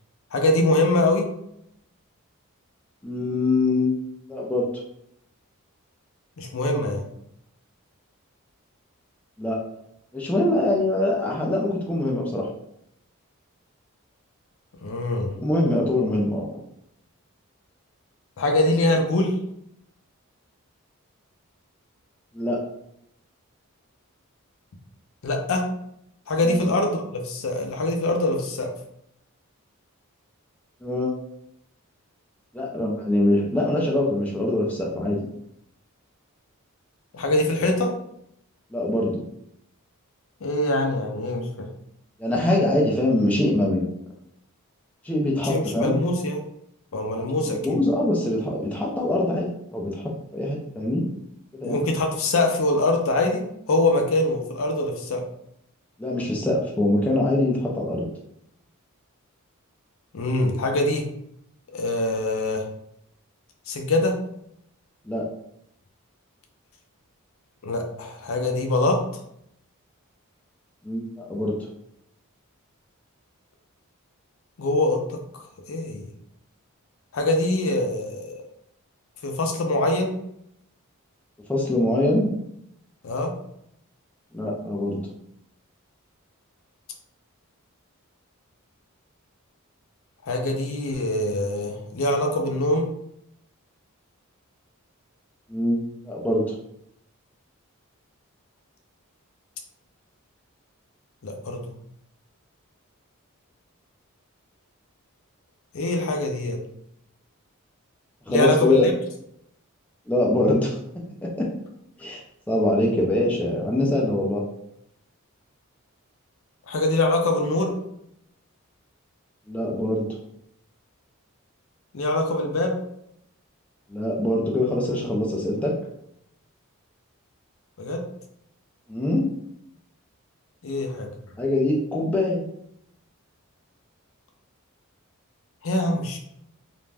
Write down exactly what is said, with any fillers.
حاجة دي مهمة قوي. لا برضه. مش مهمة يعني. لا مش مهمة يعني، لا لا، ممكن تكون مهمة بصراحة. مم. مهمة، يعتبر مهمة اه. الحاجة دي ليها رجول. لا. لأ. الحاجة دي في الأرض ولا في السقف؟ الحاجة دي في الأرض ولا في السقف؟ آه، لا يعني مش، لا ملهاش علاقة، مش في الأرض ولا في السقف، عادي. الحاجة دي في الحيطة؟ لا برضه. ايه يعني يعني ايه مش فاهم. يعني حاجة عادي، فاهم؟ شيء ما بي... شيء شيء بيتحط، مش فاهم؟ ملموس يعني. هو ملموس مش ملموس أكيد. اه، بس بيتحط, بيتحط على الأرض عادي، أو بيتحط في أي حتة، فاهمني؟ كده يعني. ممكن يتحط في السقف والأرض عادي. هو مكانه في الأرض ولا في السقف؟ لا مش في السقف، هو مكانه عادي يتحط على الأرض. امم الحاجة دي آه سجادة؟ لا. لا. الحاجة دي بلاط؟ لا برضه. جوه أوضتك. ايه هي؟ الحاجة دي آه في فصل معين؟ في فصل معين. اه. لا برضه. الحاجة دي آه ليها علاقة بالنوم؟ لا برضه. لا برضو. ايه الحاجة دي يا ابني؟ ليها خلاص علاقة كده. باللبس؟ لا برضه. صعب عليك يا باشا، عنا سهلة والله. الحاجة دي ليها علاقة بالنور؟ لا برضه. ليها علاقة بالباب؟ لا برضه، كده خلاص يا باشا، خلصت أسئلتك. بجد؟ مم؟ ايه حاجة؟ حاجة دي كوباية. ايه يا عم مش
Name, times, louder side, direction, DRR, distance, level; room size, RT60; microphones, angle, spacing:
voice 1, 0.3-1.3 6.4-7.0 14.8-15.3 18.4-19.4 25.2-25.7 26.3-28.7 37.1-37.9 40.4-41.7 45.4-46.4 46.9-47.8 51.6-55.2 60.1-61.0 61.7-62.6 63.7-64.2 67.6-69.0 74.6-75.2 75.7-76.1 77.1-78.4 79.2-80.2 83.0-83.3 90.2-92.9 101.2-101.7 105.7-106.6 108.3-108.9 116.7-117.8 121.9-122.8 127.8-128.1 130.6-131.1 135.6-136.2, left 2 dB, 65° left, 3 dB, 0.5 m, -23 dB
voice 2, 3.0-3.9 4.3-4.6 9.4-9.6 10.1-12.5 15.3-16.5 22.3-22.6 26.4-26.7 30.8-31.1 32.5-35.2 38.7-39.1 42.2-43.9 45.0-46.0 47.4-50.0 50.3-51.0 51.5-51.8 56.0-58.1 65.0-65.2 70.8-71.6 81.5-82.3 84.3-85.0 95.5-95.8 96.0-96.5 108.3-108.9 110.1-110.8 111.2-111.3 112.0-112.2 112.5-114.4 119.5-120.1 123.9-125.7 128.9-129.2 131.4-132.4, left 1 dB, 5° left, -3 dB, 0.4 m, -23 dB
2.4 x 2.1 x 3.2 m, 0.75 s
head